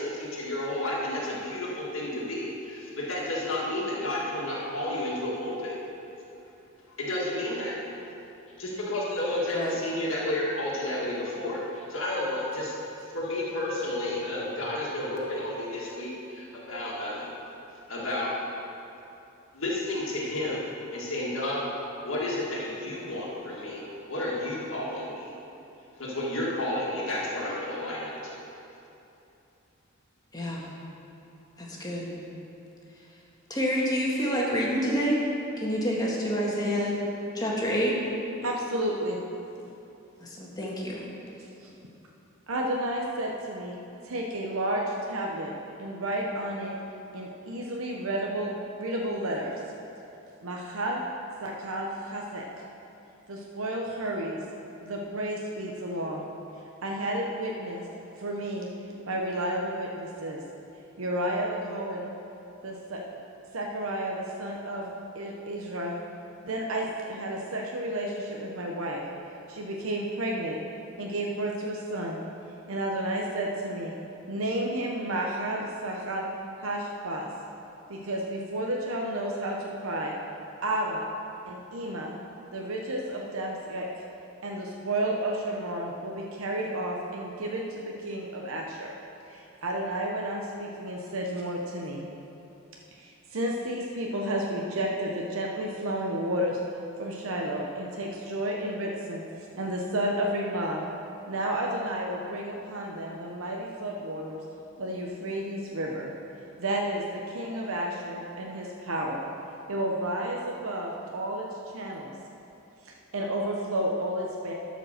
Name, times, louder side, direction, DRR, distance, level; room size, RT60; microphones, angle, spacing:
voice 1, 0.0-5.8 7.0-7.8 8.6-17.3 17.9-18.3 19.5-20.7 20.9-21.7 22.0-25.3 26.0-28.4, left 1 dB, 70° left, -5 dB, 1.8 m, -31 dB
voice 2, 30.3-30.6 31.6-32.1 33.5-35.2 35.6-37.0 37.3-37.9 40.2-41.0, equal, 20° left, -4 dB, 1.6 m, -28 dB
voice 3, 38.4-39.2 41.6-41.7 42.5-43.8 44.0-45.5 45.8-46.7 47.1-49.6 50.4-51.0 51.4-52.4 53.3-54.4 54.8-56.3 56.8-57.8 58.2-58.7 59.1-60.4 61.0-62.1 62.6-63.0 63.5-64.9 65.1-66.0 66.4-69.0 69.5-70.6 71.0-72.2 72.7-73.9 74.3-76.2 76.6-77.3 77.9-80.1 80.6-81.1 81.5-82.1 82.5-83.9 84.4-88.9 89.3-92.0 93.0-96.6 97.0-99.2 99.5-100.8 101.3-104.4 104.8-106.1 106.6-109.2 109.7-111.4 111.7-112.1 112.8-114.5, right 1 dB, 80° right, -1 dB, 0.8 m, -31 dB
12.0 x 5.2 x 6.5 m, 2.9 s
head